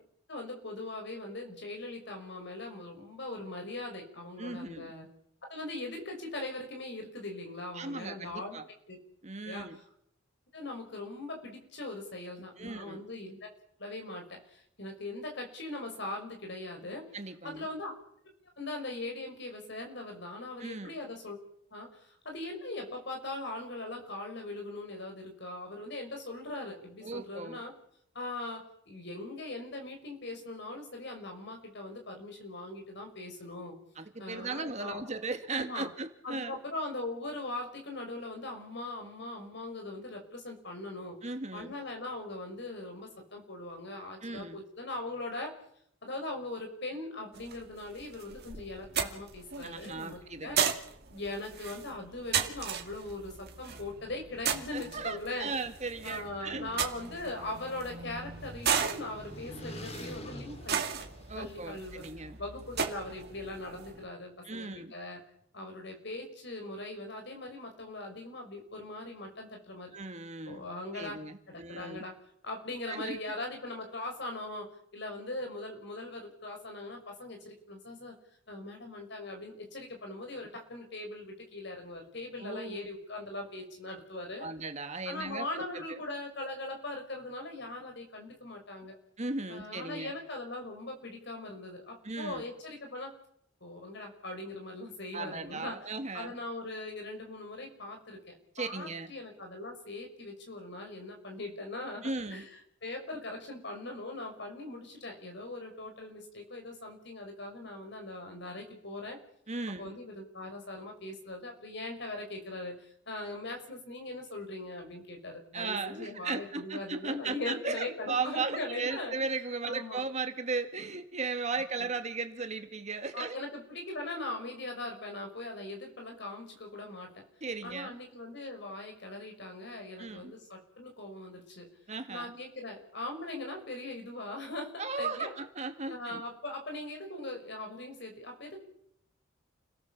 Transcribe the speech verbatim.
வந்து பொதுவாவே வந்து ஜெயலலிதா அம்மா மேல ரொம்ப ஒரு மரியாதை. அவங்களோட அந்த ம்ஹ்ம். அது வந்து எதிர்க்கட்சி தலைவருக்குமே இருக்குது இல்லைங்களா? அவங்க மேல ஆமாங்க. அந்த கண்டிப்பா. ஆளுமை இருக்கு இல்லையா? ம். இது நமக்கு ரொம்ப பிடிச்ச ஒரு செயல் தான். நான் ம். வந்து இல்லன்னு சொல்லவே மாட்டேன். எனக்கு எந்த கட்சியும் நம்ம சார்ந்து கிடையாது. கண்டிப்பாங்க. அதுல வந்து அவருமே வந்து அந்த ஏடிஎம்கேவ சேர்ந்தவர் தான். ஆனா அவர் ம். எப்படி அத சொல்றார்னா, அது என்ன எப்ப பார்த்தாலும் ஆண்கள் எல்லாம் கால்ல விழுகணும்னு ஏதாவது இருக்கா? அவர் வந்து என்ட்ட சொல்றாரு. எப்படி ஓஹோ! சொல்றாருன்னா, ஆ எங்க எந்த மீட்டிங் பேசணும்னாலும் சரி, அந்த அம்மா கிட்ட வந்து பர்மிஷன் வாங்கிட்டு தான் பேசணும். அதுக்கு அ பேரு தாங்க முதலமைச்சரு. ஆமா. அதுக்கப்புறம் அந்த ஒவ்வொரு வார்த்தைக்கும் நடுவுல வந்து அம்மா, அம்மா, அம்மாங்கிறத வந்து ரெப்ரசன்ட் பண்ணணும். ம்ஹ்ம். பண்ணலைன்னா அவங்க வந்து ரொம்ப சத்தம் போடுவாங்க. ஆச்சுதா ம். போச்சுதான்னு அவங்களோட அதாவது அவங்க ஒரு பெண் அப்படிங்கிறதுனாலயே இவர் வந்து கொஞ்சம் எளக்காரமா பேசுறாரு ஆஹா, நம்மகிட்ட. புரியுதுங்க. எனக்கு வந்து அது வரைக்கும் நான் அவ்வளோ ஒரு சத்தம் போட்டதே கிடையாதுன்னு வச்சுக்கோங்களேன். ஆ, சரிங்க. ஆ நான் வந்து அவரோட கேரக்டரையும் நான் அவர் பேசுற விதத்தையும் வந்து லிங்க் பண்ணேன். ஓஹோ! பள்ளிகள் சரிங்க. வகுப்புகள்ல அவர் எப்படியெல்லாம் நடந்துக்கிறாரு பசங்க கிட்ட. ம். அவருடைய பேச்சு முறை வந்து அதே மாரி மத்தவங்கள அதிகமா அப்படி ஒரு மாரி மட்டம் தட்டுற மாரி. ம், ம். "போங்கடா, புரியுதுங்க. ம். கிடக்குறாங்கடா" அப்படிங்கிற மாரி யாராவது இப்ப நம்ம கிராஸ் ஆனோம், இல்ல வந்து முதல் முதல்வர் கிராஸ் ஆனாங்கன்னா, பசங்க எச்சரிக்கை பண்ணும். "சார், சார் அ மேடம் வந்துட்டாங்க" அப்படின்னு எச்சரிக்கை பண்ணும்போது, இவரு டக்குன்னு டேபிள் விட்டு கீழ இறங்குவாரு. டேபிள்லலாம் ஓ! ஏறி உட்கார்ந்துலாம் பேச்சு நடத்துவாரு. அடடா! ஆனா என்னங்க போக்குது. மாணவர்கள் கூட கலகலப்பா இருக்கிறதுனால யாரும் அதை கண்டுக்க மாட்டாங்க. அ ம்ஹ்ம். ஆனா சரிங்க. எனக்கு அதெல்லாம் ரொம்ப பிடிக்காம இருந்தது. அப்போ ம். எச்சரிக்கை பண்ணா, "போங்கடா" அப்படிங்கிற மாரிலாம் அடடா! செய்வாருங்களா. ஆஹ. அத நான் ஒரு இரண்டு, மூன்று முறை பார்த்துருக்கேன். சரிங்க. பார்த்துட்டு எனக்கு அதெல்லாம் சேர்த்தி வச்சு ஒரு நாள் என்ன பண்ணிட்டேன்னா, ம். பேப்பர் கரெக்ஷன் பண்ணணும். நான் பண்ணி முடிச்சுட்டேன். ஏதோ ஒரு டோட்டல் மிஸ்டேக்கோ ஏதோ சம்திங் அதுக்காக நான் வந்து அந்த அந்த அறைக்கு போறேன். அப்போ ம். வந்து இவரு காரசாரமா பேசுறாரு. அப்புறம் என்ட்ட வேற கேட்கிறாரு. "அ மேக்ஸ் மிஸ் நீங்க என்ன சொல்றீங்க?" அப்படின்னு கேட்டாரு. ஆ. "தயவு செஞ்சு என் வாய புடுங்காதீங்க. நான் ஏற்கனவே ஆமா. கன்ஃபார்ம் பண்ணிட்டேன்." ஏற்கனவே எனக்கு உங்க மேல ஆமா. கோவமா இருக்குது. என் வாய கலராதீங்கன்னு சொல்லியிருப்பீங்க. ஆ எனக்கு பிடிக்கலன்னா நான் அமைதியா தான் இருப்பேன். நான் போய் அத எதிர்ப்பெல்லாம் காமிச்சுக்க கூட மாட்டேன். ஆனா சரிங்க. அன்னைக்கு வந்து வாய கிளறிட்டாங்க. எனக்கு ம். வந்து சட்டுன்னு கோவம் வந்துருச்சு. ஆஹ. நான் கேட்கிறேன், "ஆம்பளைங்கன்னா பெரிய இதுவா? ஏன் அ அப்ப அப்ப நீங்க எதுக்கு உங்க" அவரையும் சேர்த்து, "அப்ப எதுக்கு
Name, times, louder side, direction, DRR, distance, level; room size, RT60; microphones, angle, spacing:
voice 1, 0.3-5.1 5.5-8.6 8.9-9.0 9.4-9.9 10.5-13.5 13.8-17.1 17.4-18.0 18.6-21.4 21.7-27.7 28.1-33.8 34.2-35.1 35.5-35.9 36.2-41.1 41.5-45.5 46.0-50.6 51.1-55.5 56.0-60.8 61.3-62.0 62.4-65.2 65.5-69.9 70.5-72.1 72.4-74.7 74.9-78.2 78.5-84.5 85.1-88.9 89.5-93.1 93.6-95.8 96.1-109.2 109.8-119.1 119.7-120.0 121.8-121.9 123.1-127.2 127.6-131.7 132.1-135.3 135.9-138.6, left 2 dB, 60° left, 3 dB, 5.8 m, -40 dB
voice 2, 4.4-4.9 7.8-8.6 9.2-9.8 12.6-13.0 17.1-17.7 20.6-21.0 27.0-27.6 34.0-36.6 41.2-41.7 44.2-44.6 49.6-50.6 54.7-56.7 61.3-62.4 64.4-64.9 69.9-70.6 70.9-72.0 72.9-73.2 82.4-82.8 84.4-86.0 89.2-90.1 92.0-92.4 95.1-96.3 98.6-99.1 102.0-102.5 109.5-109.9 115.5-123.4 127.4-128.0 130.0-130.3 131.9-132.4 134.8-136.2, right 3 dB, 35° right, 7 dB, 1.9 m, -37 dB
sound 1, 47.3-64.0, right 7 dB, 50° right, 2.5 m, -36 dB
sound 2, 57.4-61.9, equal, 30° left, 2.5 m, -47 dB
29.0 x 18.0 x 7.3 m, 0.72 s
head